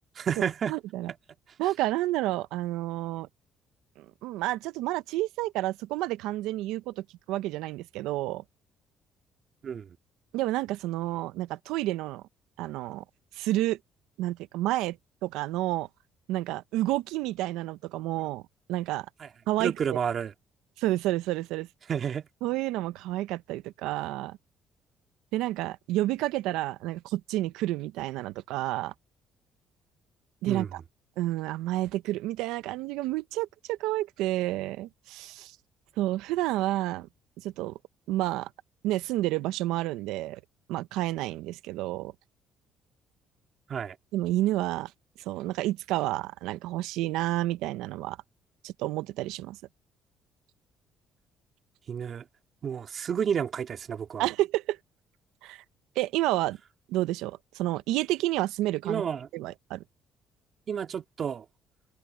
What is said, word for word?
みたいな。なんかなんだろう、あのー、まあちょっとまだ小さいからそこまで完全に言うこと聞くわけじゃないんですけど、うん。でもなんかその、なんかトイレの、あの、する、なんていうか前とかの、なんか動きみたいなのとかも、なんかはいはい。くるくる可愛くて、回る。そうです、そうです、そうです、そうです。そういうのも可愛かったりとか、で、なんか呼びかけたら、なんかこっちに来るみたいなのとか、で、なんか、うん。うん、甘えてくるみたいな感じがむちゃくちゃ可愛くて、そう、普段は、ちょっと、まあ、ね、住んでる場所もあるんで、まあ、飼えないんですけど、はい。でも犬は、そう、なんかいつかは、なんか欲しいな、みたいなのは、ちょっと思ってたりします。犬。もうすぐにでも飼いたいですね、僕は。え、今はどうでしょう、その、家的には住める環境今は、ではある？今ちょっと、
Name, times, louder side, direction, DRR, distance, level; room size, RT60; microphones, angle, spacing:
voice 1, 0.2-0.7 9.6-9.9 19.2-19.3 19.6-20.3 21.9-22.3 30.5-30.7 43.7-44.0 51.9-52.2 52.6-54.3 58.8-59.3 60.7-61.4, right 7 dB, 50° right, 2.3 m, -30 dB
voice 2, 0.7-1.1 1.6-3.3 4.0-8.4 10.3-12.2 12.6-13.0 13.3-13.8 14.2-15.9 16.3-18.4 18.7-19.1 19.5-20.0 20.8-21.7 22.4-24.4 25.3-28.9 30.4-30.8 31.2-35.6 36.0-37.1 37.4-37.8 38.1-38.5 38.8-40.4 40.7-42.1 44.1-44.9 45.2-48.2 48.6-49.6 54.2-54.8 55.4-55.6 56.0-56.6 56.9-59.0 59.3-59.8, right 16 dB, 85° right, 0.8 m, -30 dB
open air
cardioid pair, 90°, 0 cm